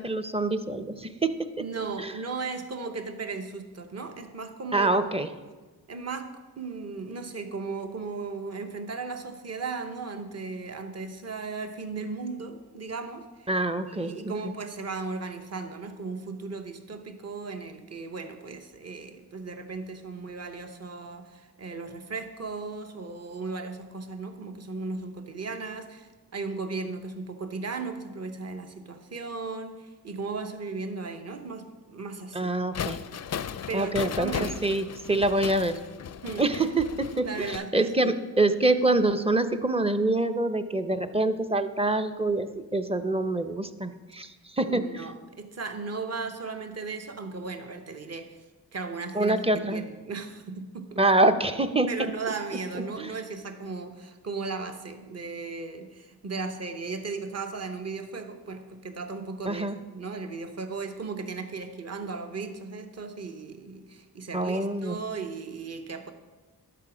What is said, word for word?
los zombies o algo así. No, no es como que te peguen sustos, ¿no? Es más Ah, como, ok. es más, mm, no sé, como, como enfrentar a la sociedad, ¿no? Ante, ante ese fin del mundo, digamos, Ah, ok. y, y cómo Ujú. pues se van organizando, ¿no? Es como un futuro distópico en el que, bueno, pues, eh, pues de repente son muy valiosos eh, los refrescos o muy valiosas cosas, ¿no? Como que son, no son cotidianas. Hay un gobierno que es un poco tirano, que se aprovecha de la situación y cómo van sobreviviendo ahí, ¿no? Es más, más así. Ah, ok. Pero Ok, está muy entonces bien. sí, sí la voy a ver. Mm, la verdad es que Es sí. que, es que cuando son así como de miedo, de que de repente salta algo y así, esas no me gustan. No, esta no va solamente de eso, aunque bueno, a ver, te diré que alguna escena Una sí que que otra. tiene. Ah, ok. Pero no da miedo, no, no es esa como, como la base de, de la serie. Ya te digo, está basada en un videojuego, bueno, pues que trata un poco de eso, Ajá. ¿no? El videojuego es como que tienes que ir esquivando a los bichos estos y, y ser listo Oh. y, y que pues,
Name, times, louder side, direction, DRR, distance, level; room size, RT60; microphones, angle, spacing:
voice 1, 0.0-1.3 2.0-2.1 4.7-5.3 13.5-14.5 32.3-33.0 33.7-34.3 34.6-35.8 36.4-44.3 44.5-44.8 49.1-49.8 51.0-51.9 53.0-53.1 59.5-59.8 64.3-65.0, right 2 dB, 15° right, 9 dB, 0.6 m, -25 dB
voice 2, 1.6-5.0 5.9-13.5 13.9-32.5 33.7-34.7 36.2-36.5 37.3-38.1 44.6-48.4 48.7-51.0 51.9-66.1, right 4 dB, 40° right, 7 dB, 0.9 m, -36 dB
sound 1, 32.7-37.6, left 8 dB, 40° left, 0.4 m, -36 dB
11.5 x 4.2 x 5.0 m, 1.3 s
cardioid pair, 40°, 41 cm